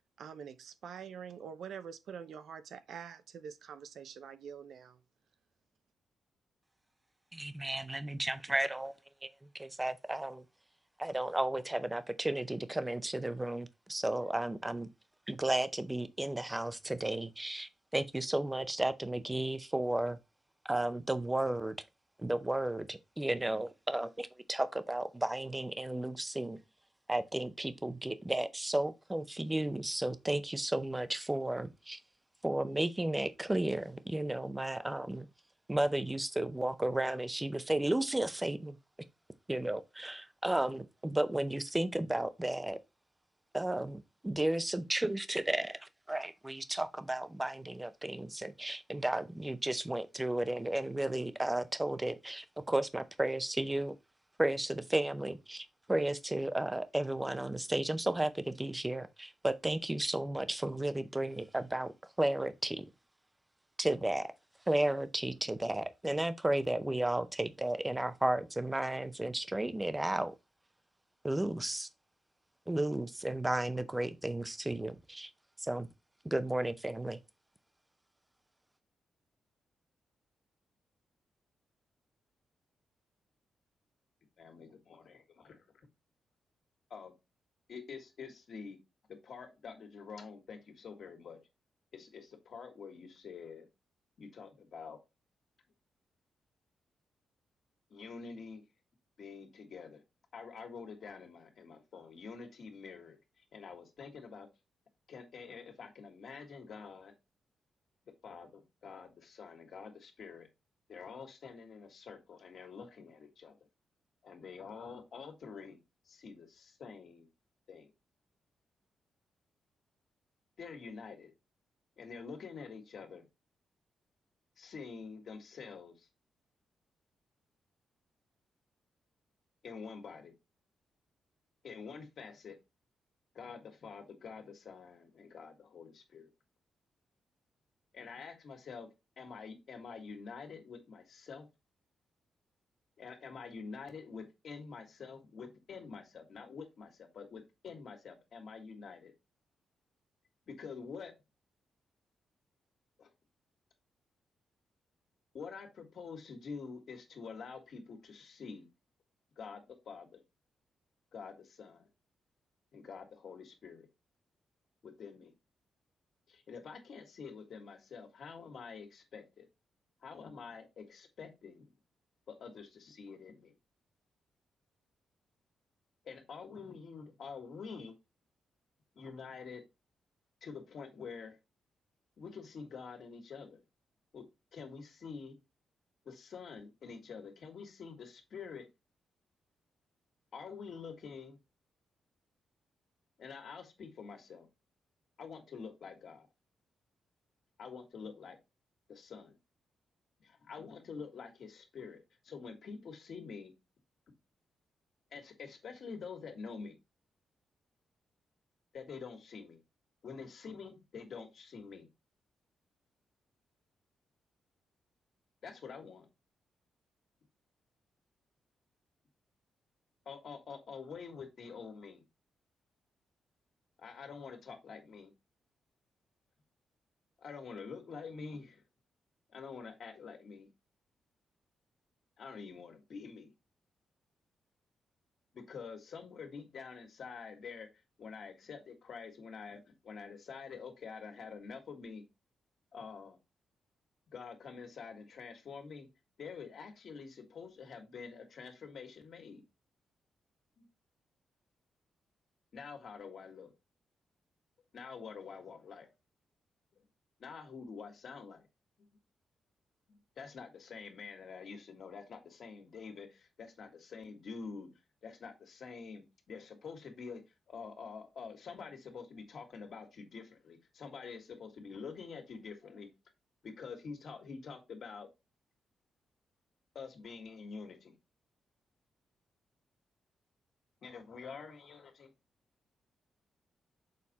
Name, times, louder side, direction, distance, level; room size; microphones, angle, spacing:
voice 1, 0.2-5.0, right 7 dB, 70° right, 0.7 m, -46 dB
voice 2, 7.3-8.9 9.2-9.3 9.5-10.4 11.0-14.9 15.3-20.2 20.6-21.7 22.2-26.6 27.1-32.0 32.4-35.3 35.7-38.8 39.5-42.8 43.5-54.0 54.4-61.9 62.2-62.9 63.8-64.3 64.7-70.3 71.2-71.9 72.7-75.3 75.6-75.9 76.2-77.2, right 1 dB, 10° right, 0.6 m, -33 dB
voice 3, 84.4-85.5 86.9-87.1 87.7-88.8 89.1-91.4 91.9-93.7 94.2-95.0 97.9-98.6 99.2-100.0 100.3-104.5 105.1-107.1 108.2-110.5 110.9-113.6 114.2-115.8 116.1-117.3 117.7-117.9 120.6-121.3 122.0-123.2 124.6-126.1 129.6-130.3 131.6-132.6 133.3-136.3 137.9-138.9 139.2-141.5 143.0-149.1 150.5-151.1 153.0-153.1 155.3-158.7 159.4-160.2 161.1-161.9 162.7-163.9 164.8-165.3 166.3-169.5 170.0-171.7 172.3-173.5 176.0-178.0 179.0-179.6 180.4-181.4 182.2-183.6 184.1-184.2 184.5-185.4 186.1-188.7 190.3-191.4 193.2-194.5 195.2-196.3 197.6-198.4 198.9-199.4 200.2-203.5 205.1-206.8 208.7-209.6 210.0-211.9 215.4-216.1 220.1-222.0 223.8-225.1 227.2-228.6 229.3-230.5 232.2-233.3 235.3-237.7 238.0-242.0 242.7-243.2 244.1-245.9 246.2-249.4 250.6-250.7 252.5-253.5 254.7-255.9 256.8-256.9 257.2-258.5 259.9-264.7 265.0-267.2 267.5-272.9 273.4-275.1 276.8-277.9 280.8-282.1, left 5 dB, 55° left, 1.9 m, -47 dB
6.5 x 4.2 x 4.1 m
wide cardioid pair, 155°, 0 cm